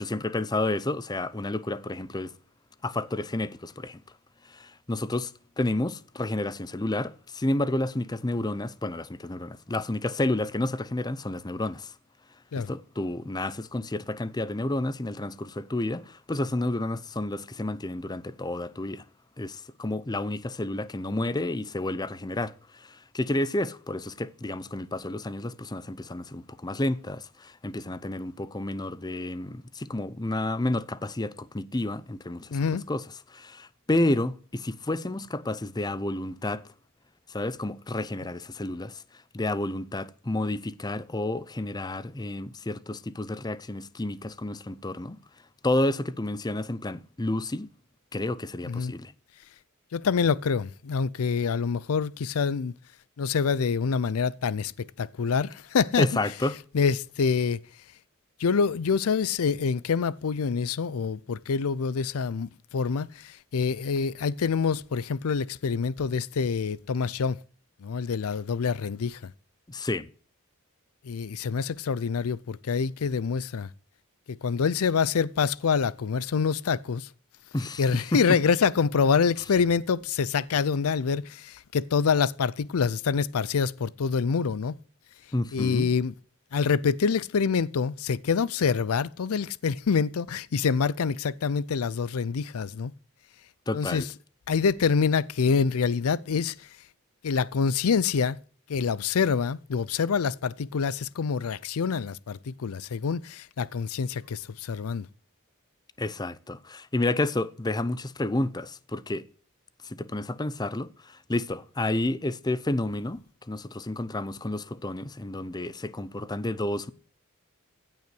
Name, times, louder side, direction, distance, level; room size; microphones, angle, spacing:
voice 1, 0.0-2.3 2.8-4.0 4.4-11.9 12.6-19.0 19.4-36.6 37.3-45.2 45.6-47.7 48.1-49.1 56.0-56.6 69.7-70.1 77.5-78.2 85.3-85.9 93.7-94.1 106.0-109.2 109.8-116.9, left 2 dB, 20° left, 0.6 m, -30 dB
voice 2, 32.5-32.8 48.6-48.9 49.9-52.7 53.2-56.1 56.7-57.6 58.4-67.4 67.8-69.3 71.0-73.7 74.3-77.1 77.8-84.8 85.5-86.1 86.5-92.9 93.7-94.1 94.5-96.7 97.2-98.4 98.7-105.1, left 5 dB, 75° left, 0.5 m, -26 dB
16.0 x 5.7 x 7.7 m
head